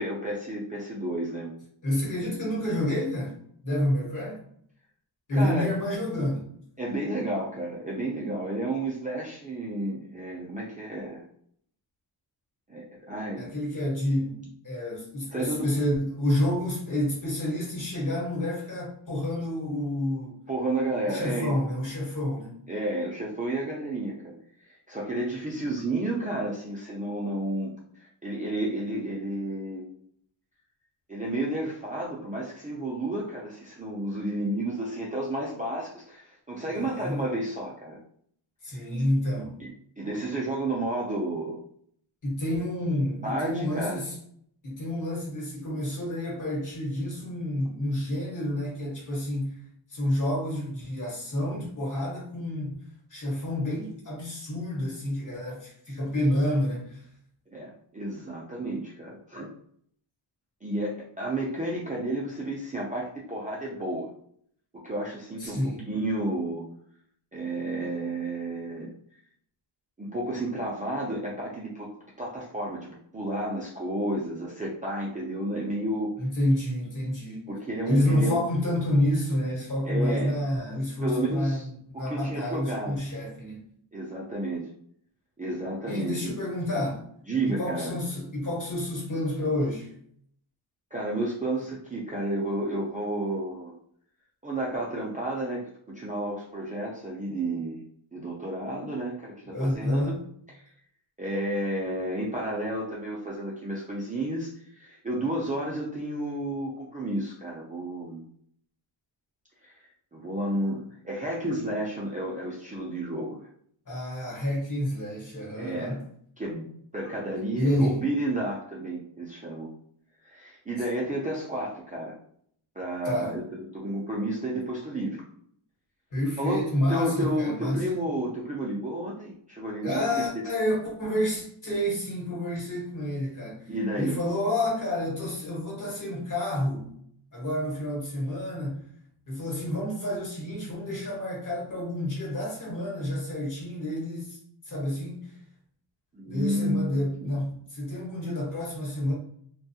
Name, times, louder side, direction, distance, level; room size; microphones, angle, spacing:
voice 1, 0.0-1.5 5.3-5.7 6.8-11.2 12.7-13.5 15.3-15.7 20.5-21.5 22.7-24.3 24.7-27.7 28.0-29.9 31.1-38.0 38.8-38.9 39.6-39.7 40.0-41.6 43.2-44.0 57.5-59.5 60.6-64.1 64.7-66.6 67.3-68.9 70.0-71.9 72.2-76.1 77.5-78.4 79.8-80.4 81.0-81.6 81.9-83.0 83.9-84.7 85.4-86.3 87.3-88.0 90.9-93.7 94.4-97.8 98.1-100.2 101.2-104.5 104.7-108.2 109.6-109.7 110.1-113.4 115.6-116.0 116.4-116.7 116.9-119.7 120.2-122.2 122.8-125.2 126.4-126.6 126.9-130.4 133.7-134.2 146.1-147.3, right 1 dB, 20° right, 0.4 m, -31 dB
voice 2, 1.8-3.4 3.6-4.4 5.3-6.5 13.4-20.4 21.1-22.6 36.9-37.2 38.6-39.6 42.2-44.1 44.6-49.6 49.9-52.8 53.1-57.0 65.4-65.9 76.2-77.5 77.9-83.6 85.9-87.1 87.5-89.9 99.5-100.2 113.9-116.0 117.5-118.0 123.0-123.4 126.1-127.9 129.8-133.7 134.0-136.9 137.3-138.9 139.3-144.4 144.7-145.3 146.3-149.1, left 1 dB, 40° left, 1.2 m, -29 dB
2.5 x 2.3 x 2.7 m
wide cardioid pair, 150°, 48 cm